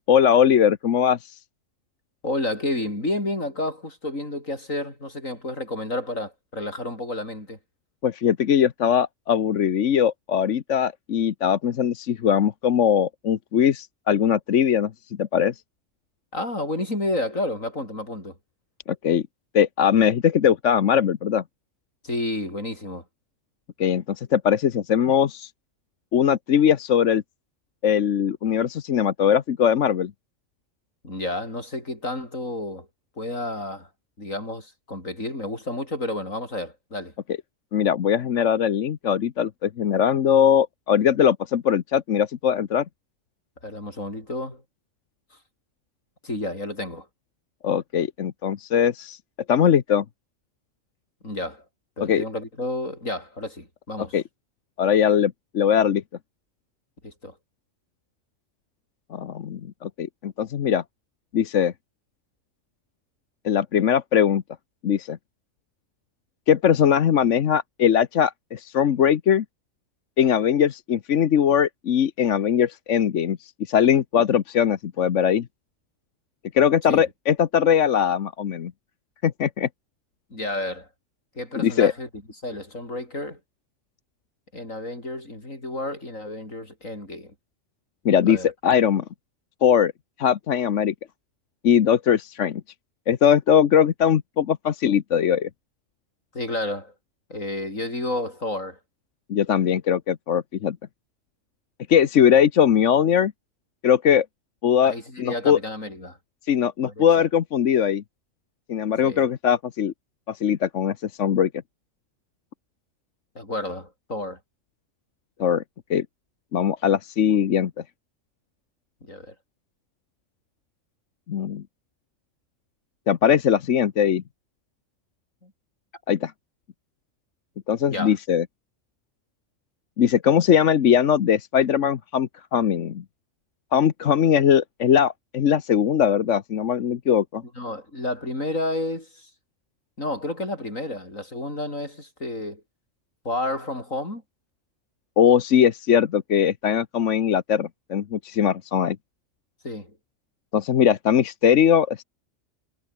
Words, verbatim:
Hola Oliver, ¿cómo vas? Hola Kevin, bien, bien, acá justo viendo qué hacer, no sé qué me puedes recomendar para relajar un poco la mente. Pues fíjate que yo estaba aburridillo ahorita y estaba pensando si jugamos como un quiz, alguna trivia, no sé si te parece. Ah, buenísima idea, claro, me apunto, me apunto. Ok, te, ah, me dijiste que te gustaba Marvel, ¿verdad? Sí, buenísimo. Ok, entonces ¿te parece si hacemos una trivia sobre el, el universo cinematográfico de Marvel? Ya, no sé qué tanto pueda, digamos, competir, me gusta mucho, pero bueno, vamos a ver, dale. Ok, mira, voy a generar el link, ahorita lo estoy generando, ahorita te lo pasé por el chat, mira si puedes entrar. A ver, dame un segundito. Sí, ya, ya lo tengo. Ok, entonces, ¿estamos listos? Ya, Ok, espérate un ratito. Ya, ahora sí, ok, vamos. ahora ya le, le voy a dar listo. Listo. Um, ok, entonces mira, dice, en la primera pregunta, dice, ¿qué personaje maneja el hacha Stormbreaker en Avengers Infinity War y en Avengers Endgames? Y salen cuatro opciones, si puedes ver ahí. Que creo que esta, re- Sí, esta está regalada, más o menos. ya a ver. ¿Qué Dice, personaje utiliza el Stormbreaker en Avengers Infinity War y en Avengers Endgame? mira, A dice ver. Iron Man, Thor, Captain America y Doctor Strange. Esto, esto creo que está un poco facilito, digo yo. Sí, claro. Eh, yo digo Thor. Yo también creo que Thor, fíjate. Es que si hubiera dicho Mjolnir, creo que pudo, Ahí sí nos sería pudo, Capitán América. sí, no, nos Podría pudo haber ser. confundido ahí. Sin embargo, creo Sí, que estaba fácil, facilita con ese Sunbreaker. de acuerdo. Thor. Thor. Ok, vamos a la siguiente. Ya ver. Mm, ¿Te aparece la siguiente ahí? Ahí está. Entonces Ya. dice, dice, ¿cómo se llama el villano de Spider-Man Homecoming? Homecoming es, l- es la, es la segunda, ¿verdad? Si no mal me equivoco. No, la primera es. No, creo que es la primera. La segunda no es este. Far From Home. Oh, sí, es cierto que están como en Inglaterra. Tienes muchísima razón ahí. Sí. Entonces, mira, está Misterio,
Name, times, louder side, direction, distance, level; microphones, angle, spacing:
voice 1, 0.1-1.4 8.0-15.5 18.9-19.2 19.5-21.4 23.8-25.5 26.1-27.2 27.8-30.1 37.7-42.8 47.6-49.2 49.5-50.0 52.0-52.2 54.1-54.2 54.8-56.0 59.1-60.8 61.3-61.7 63.4-64.4 64.8-65.2 66.5-69.4 70.2-75.5 76.5-78.7 79.2-79.7 81.5-81.9 88.0-89.0 89.6-89.9 90.2-90.9 91.6-92.6 93.1-95.5 99.3-100.8 101.9-103.3 103.8-104.3 104.6-105.6 106.5-108.0 108.7-109.9 110.3-111.5 115.4-115.6 115.9-116.1 116.5-117.7 121.3-121.6 123.1-124.2 126.1-126.3 127.7-128.4 130.0-133.0 133.7-137.4 145.2-149.0 150.5-152.0, left 8 dB, 70° left, 1.2 m, -20 dB
voice 2, 2.2-7.6 16.3-18.4 22.0-23.0 31.0-32.9 33.2-33.9 34.2-37.1 43.6-44.6 46.2-47.1 51.2-51.6 52.0-54.2 57.0-57.3 76.9-77.0 80.3-80.9 81.4-82.1 82.4-83.4 84.5-87.3 88.3-88.5 96.3-96.9 97.3-98.8 104.8-106.2 106.8-107.3 109.0-109.2 113.3-114.4 119.0-119.3 125.4-125.5 127.9-128.1 137.4-139.3 140.0-142.6 143.2-144.2 149.6-150.0, left 1 dB, 85° left, 8.0 m, -31 dB
omnidirectional pair, 1.3 m